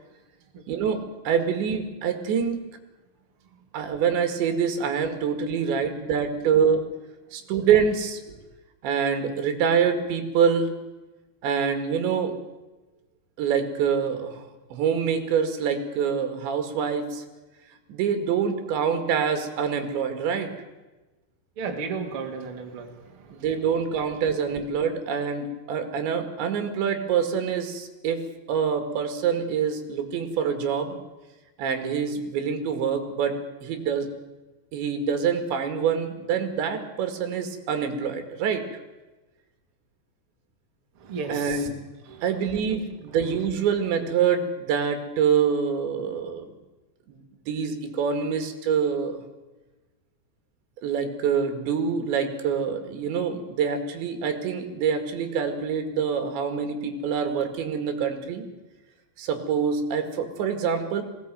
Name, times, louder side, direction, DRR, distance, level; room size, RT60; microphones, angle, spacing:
voice 1, 0.7-2.6 3.7-6.8 7.3-8.2 8.8-10.7 11.4-12.4 13.4-14.4 14.7-17.2 17.9-20.5 23.3-28.2 28.5-31.0 31.6-34.1 34.7-38.6 41.3-41.7 42.2-46.5 47.1-49.2 50.8-58.4 59.2-61.0, right 7 dB, 65° right, 8 dB, 4.3 m, -25 dB
voice 2, 21.6-24.1 40.9-41.7 42.0-42.5 43.1-43.4, right 5 dB, 35° right, 3 dB, 2.5 m, -36 dB
20.5 x 17.5 x 9.3 m, 1.1 s
omnidirectional pair, 5.7 m